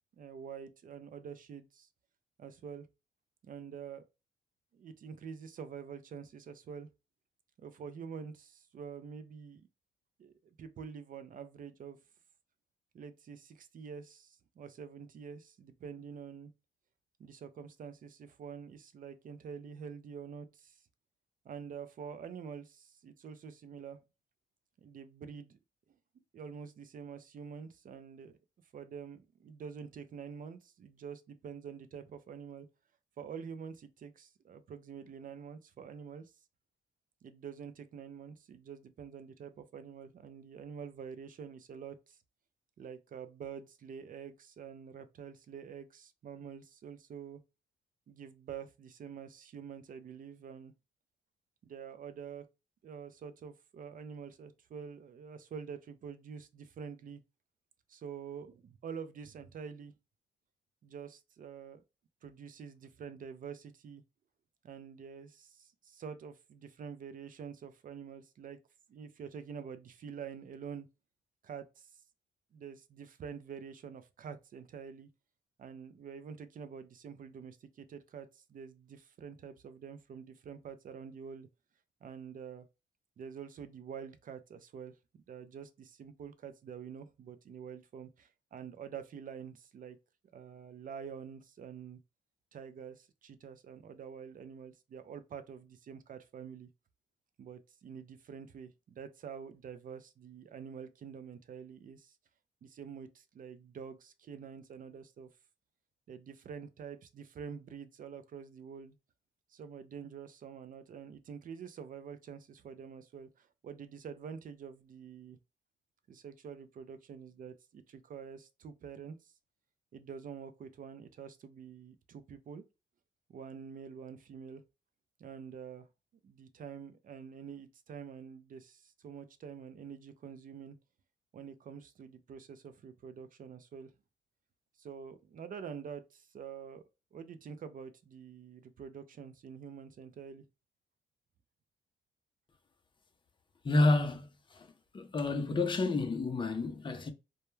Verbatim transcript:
uh, white, and other shades as well. And uh, it increases survival chances as well. Uh, for humans, uh, maybe uh, people live on average of, let's say, sixty years or seventy years, depending on the circumstances, if one is like entirely healthy or not. And uh, for animals, it's also similar. They breed almost the same as humans, and uh, for them, it doesn't take nine months. It just depends on the type of animal. For all humans, it takes approximately nine months. For animals, it doesn't take nine months. It just depends on the type of animal, and the animal variation is a lot. Like uh, birds lay eggs, and reptiles lay eggs. Mammals also give birth the same as humans, I believe, and there are other uh, sorts of uh, animals as well, as well that reproduce differently. So all of this entirely just uh, produces different diversity, and there's sort of different variations of animals. Like f- if you're talking about the feline alone, cats, there's different variation of cats entirely. And we're even talking about the simple domesticated cats. There's different types of them from different parts around the world. And uh, there's also the wild cats as well. They're just the simple cats that we know, but in a wild form. And other felines like uh, lions and tigers, cheetahs, and other wild animals. They are all part of the same cat family, but in a different way. That's how diverse the animal kingdom entirely is. The same with like dogs, canines, and other stuff. There are different types, different breeds all across the world. Some are dangerous, some are not, and it increases survival chances for them as well. But the disadvantage of the the sexual reproduction is that it requires two parents. It doesn't work with one. It has to be two people, one male, one female, and uh, the time and any it's time and there's so much time and energy consuming when it comes to the process of reproduction as well. So, other than that, uh, what do you think about the reproductions in humans entirely? Yeah, uh, reproduction in human, I think.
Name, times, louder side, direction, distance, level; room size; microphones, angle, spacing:
voice 1, 0.2-1.9 2.4-2.9 3.4-4.0 4.7-6.9 7.6-9.7 10.2-12.0 12.9-16.5 17.2-20.8 21.4-24.0 24.8-25.6 26.3-28.4 28.7-32.7 33.2-36.3 37.2-42.2 42.8-47.4 48.1-50.7 51.6-52.5 52.8-57.2 57.9-59.9 60.8-61.8 62.2-64.0 64.6-68.6 68.9-70.9 71.4-71.9 72.5-75.1 75.6-81.5 82.0-82.7 83.2-90.0 90.3-92.0 92.5-96.7 97.4-102.2 102.6-105.3 106.1-109.0 109.5-115.4 116.1-119.3 119.9-122.6 123.3-124.6 125.2-125.9 126.2-130.8 131.3-133.9 134.8-136.8 137.1-140.5, right 7 dB, 45° right, 0.4 m, -47 dB
voice 2, 143.6-144.3 144.5-144.7 144.9-147.1, left 2 dB, 25° left, 0.5 m, -29 dB
2.2 x 2.1 x 2.9 m
cardioid pair, 90°, 20 cm